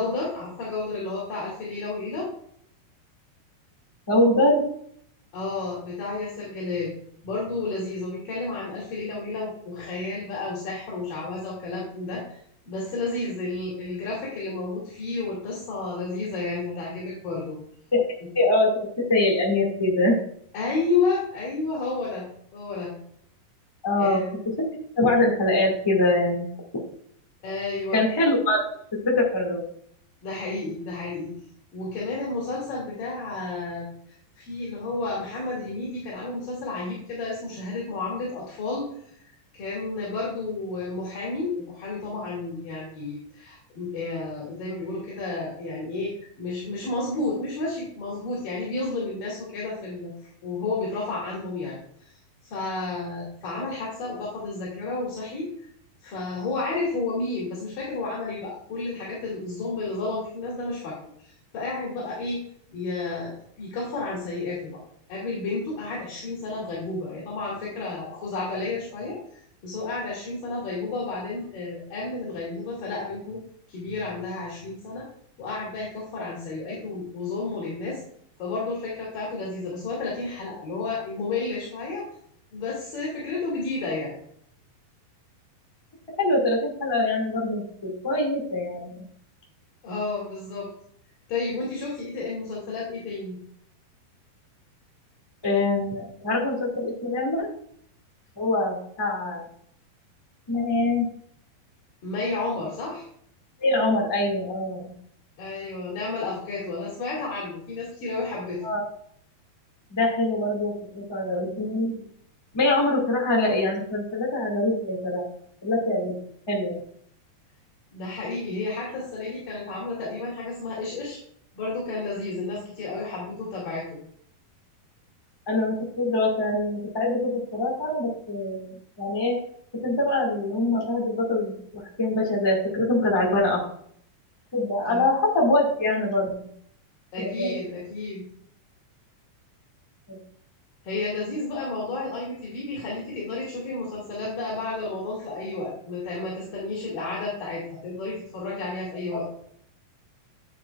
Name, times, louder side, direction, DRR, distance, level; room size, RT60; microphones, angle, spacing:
voice 1, 0.0-2.3 5.3-6.9 7.2-12.4 12.7-17.6 20.5-22.2 22.5-22.9 24.0-24.3 27.4-28.0 30.2-31.3 31.7-33.9 34.4-50.1 50.4-55.7 56.0-62.4 62.7-64.8 65.1-73.4 73.7-75.1 75.4-78.0 78.4-82.0 82.5-84.2 89.8-90.7 91.3-93.4 102.0-103.1 105.4-108.6 117.9-121.2 121.6-123.8 134.9-135.0 137.1-138.2 140.8-149.3, left 3 dB, 60° left, -6 dB, 4.2 m, -31 dB
voice 2, 4.1-4.6 17.9-18.0 18.3-18.8 19.1-20.2 23.8-24.2 24.6-24.7 24.9-26.5 27.9-28.6 29.0-29.6 86.2-89.1 95.4-97.5 98.3-99.5 100.5-101.1 103.6-104.9 108.6-108.8 109.9-112.0 112.5-115.2 115.6-116.8 125.5-129.4 129.8-133.6 134.5-136.5 137.2-137.5 140.1-140.2, left 2 dB, 15° left, -2 dB, 0.9 m, -24 dB
10.0 x 8.9 x 2.4 m, 0.65 s
omnidirectional pair, 4.4 m